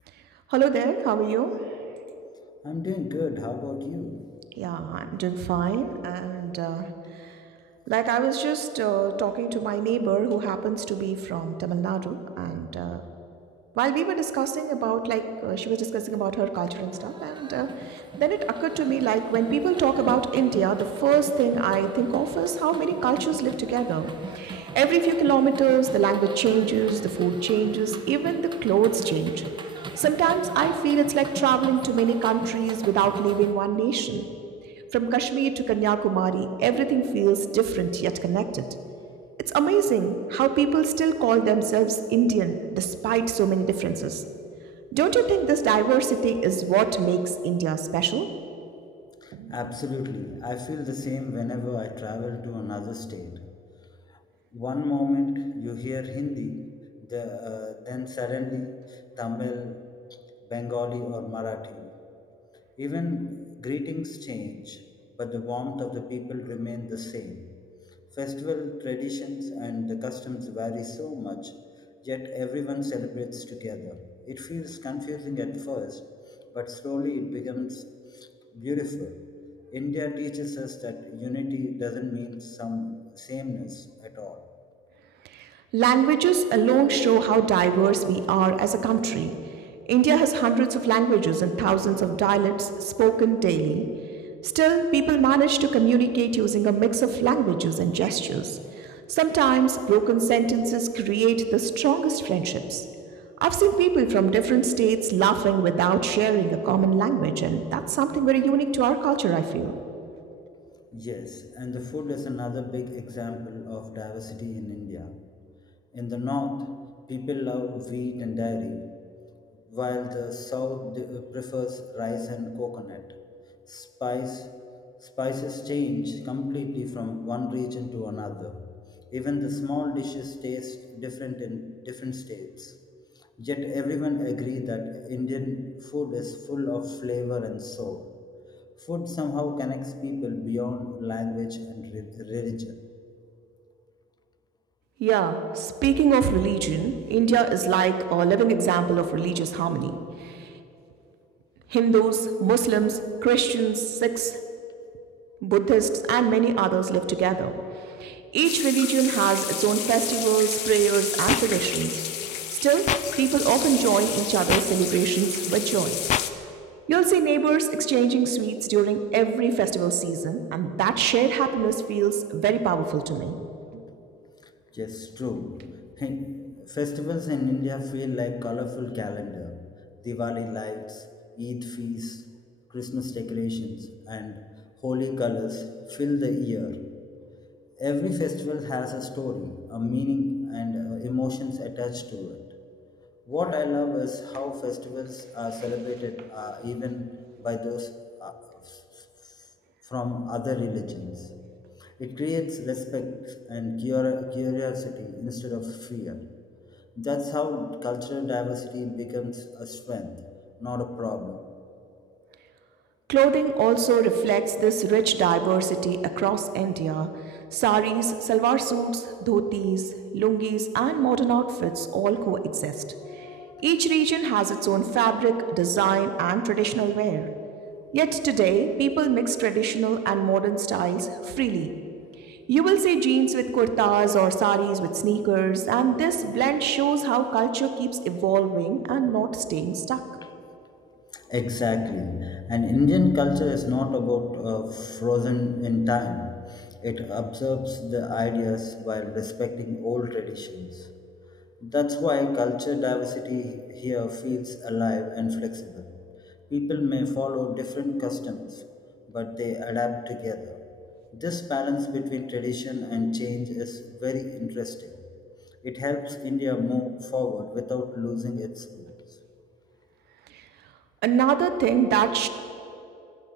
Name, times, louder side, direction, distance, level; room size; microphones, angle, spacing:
voice 1, 0.5-1.5 4.6-6.9 7.9-13.0 13.8-29.4 30.0-34.2 34.9-38.6 39.5-44.2 44.9-48.3 49.4-49.8 85.3-85.5 85.7-89.3 89.9-93.9 94.4-102.8 103.4-109.7 111.0-111.1 145.0-149.9 150.2-150.5 151.7-154.4 155.4-157.5 158.0-162.0 162.5-162.9 163.2-166.0 166.9-173.4 173.7-173.8 213.1-222.7 223.6-227.3 227.9-231.7 232.3-240.0 271.0-272.3, right 8 dB, 75° right, 1.0 m, -23 dB
voice 2, 2.6-4.4 49.2-53.5 54.5-56.7 57.1-59.9 60.5-62.0 62.8-64.8 65.2-67.5 68.2-71.6 72.0-76.1 76.5-77.8 78.5-79.2 79.7-84.5 110.9-115.2 115.9-119.0 119.7-123.0 123.7-124.6 125.2-128.6 129.1-132.7 133.4-138.1 138.9-142.8 174.7-179.7 180.0-181.1 181.4-182.2 182.7-184.5 184.8-187.1 187.8-192.4 193.3-198.8 199.9-206.3 207.0-210.2 210.6-211.6 222.7-223.9 241.1-250.9 251.6-255.9 256.5-258.6 259.1-260.6 261.1-265.0 265.6-268.9, left 4 dB, 25° left, 0.8 m, -30 dB
sound 1, 16.8-33.5, right 4 dB, 25° right, 1.2 m, -40 dB
sound 2, 158.4-166.3, left 12 dB, 85° left, 1.1 m, -31 dB
sound 3, 161.3-161.4 162.9-163.0 164.5-164.6 166.1-166.2, left 10 dB, 45° left, 0.5 m, -23 dB
14.5 x 11.0 x 8.6 m
cardioid pair, 110°, 17 cm